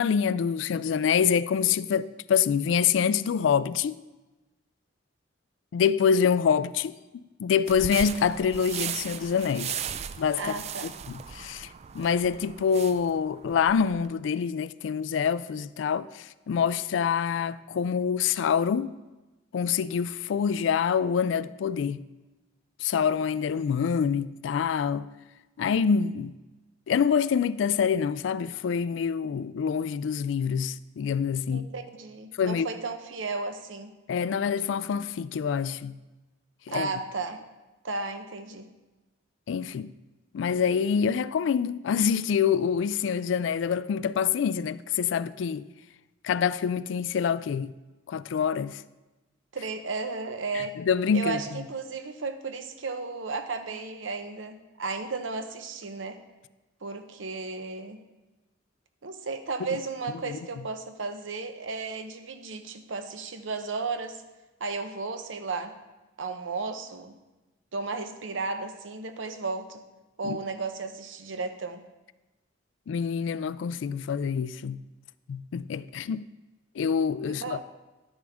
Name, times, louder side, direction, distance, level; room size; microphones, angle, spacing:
voice 1, 0.0-4.0 5.7-7.0 7.4-9.8 10.2-10.5 10.8-11.7 11.9-18.9 19.5-22.0 22.8-25.1 25.6-26.4 26.9-31.7 32.3-32.7 34.1-36.0 36.7-36.9 39.5-39.9 40.3-45.7 46.2-47.7 48.1-48.8 50.5-51.4 60.2-60.4 70.2-70.4 72.9-74.8 75.3-76.3 76.8-77.6, left 7 dB, 75° left, 0.3 m, -26 dB
sound 1, 7.7-14.1, right 8 dB, 35° right, 0.3 m, -37 dB
voice 2, 10.4-10.9 31.5-33.9 36.7-37.4 37.8-38.7 49.5-50.8 51.1-56.2 56.8-58.0 59.0-64.2 64.6-65.8 66.2-67.2 67.7-69.8 70.2-71.8 77.3-77.6, right 4 dB, 85° right, 0.8 m, -34 dB
11.0 x 9.4 x 3.5 m
head